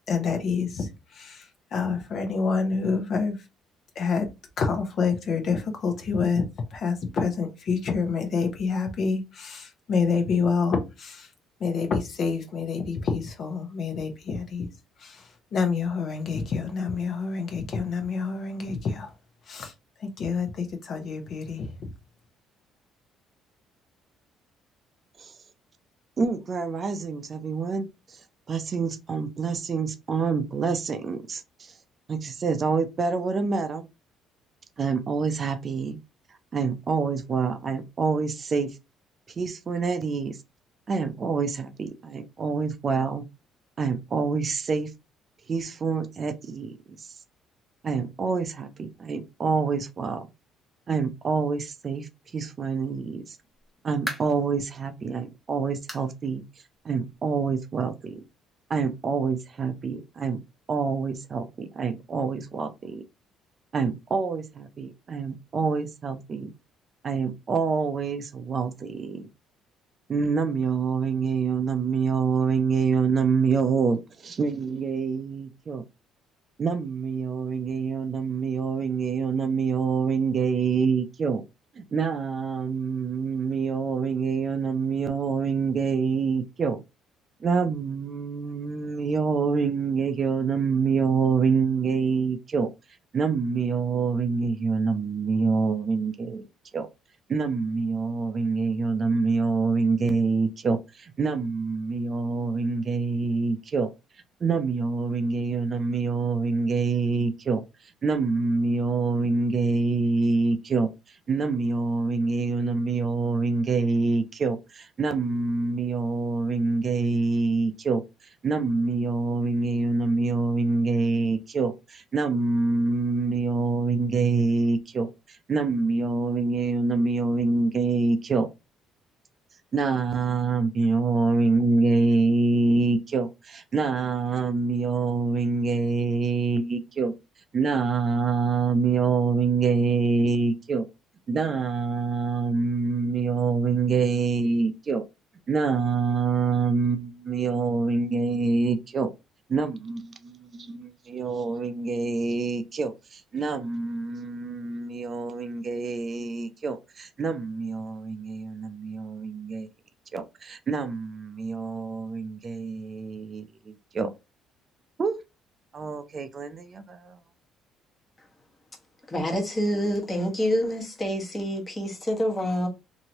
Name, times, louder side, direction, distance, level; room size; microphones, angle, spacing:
voice 1, 0.1-1.5 1.7-3.4 4.0-4.3 4.6-6.5 6.7-11.3 11.6-14.7 15.0-19.1 19.5-19.7 20.0-21.9, left 5 dB, 55° left, 0.8 m, -27 dB
voice 2, 26.2-27.9 28.5-31.7 32.1-33.9 34.8-36.0 36.5-38.8 39.4-40.4 40.9-43.3 43.8-44.9 45.5-47.1 47.8-50.3 50.9-53.4 53.8-56.4 56.8-58.2 58.7-60.4 60.7-63.0 63.7-66.5 67.0-69.3 70.1-75.8 76.6-81.4 81.8-86.8 87.4-92.7 93.1-96.4 96.7-96.9 97.3-103.9 104.4-107.6 108.0-118.0 118.4-128.5 129.7-137.1 137.5-140.9 141.3-145.0 145.5-149.1 149.5-159.7 160.1-164.1 165.0-165.2 165.7-167.2, right 4 dB, 40° right, 0.4 m, -26 dB
sound 1, 53.4-54.5 55.0-55.1 55.9-56.2 56.5-56.6 57.1-57.2 58.3-58.4, equal, 5° left, 0.9 m, -37 dB
voice 3, 169.1-172.7, equal, 25° left, 1.1 m, -27 dB
2.9 x 2.7 x 2.8 m
cardioid pair, 100°, 0 cm